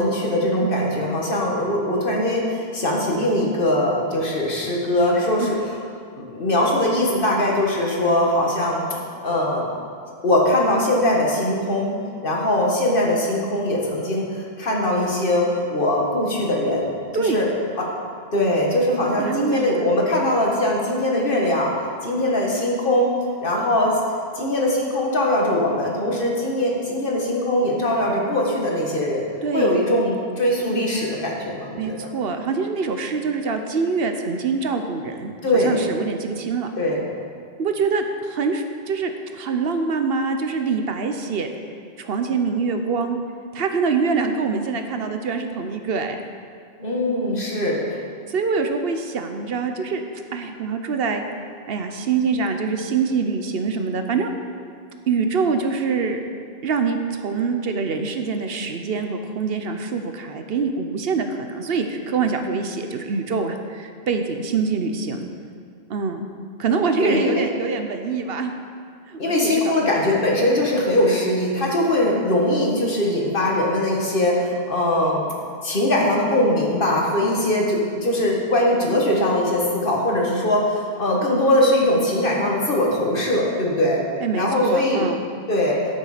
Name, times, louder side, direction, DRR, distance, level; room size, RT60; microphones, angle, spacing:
voice 1, 0.0-5.8 6.3-9.7 10.2-11.9 12.2-16.9 17.2-17.5 17.8-17.9 18.3-21.7 22.0-23.1 23.4-24.0 24.3-29.3 29.5-32.1 35.4-35.8 36.8-37.0 46.8-47.8 67.0-67.4 69.2-75.3 75.6-84.0 84.3-85.1 85.5-85.8, left 1 dB, 55° left, -2 dB, 1.8 m, -21 dB
voice 2, 19.2-19.9 29.4-29.8 31.8-36.7 37.6-41.5 42.0-43.2 43.5-46.2 48.3-50.0 50.3-51.2 51.7-54.3 55.1-56.2 56.6-65.3 65.9-66.2 66.6-68.5 69.1-70.5 84.2-85.2, right 5 dB, 65° right, 6 dB, 0.9 m, -25 dB
12.5 x 6.5 x 5.0 m, 2.3 s
omnidirectional pair, 1.1 m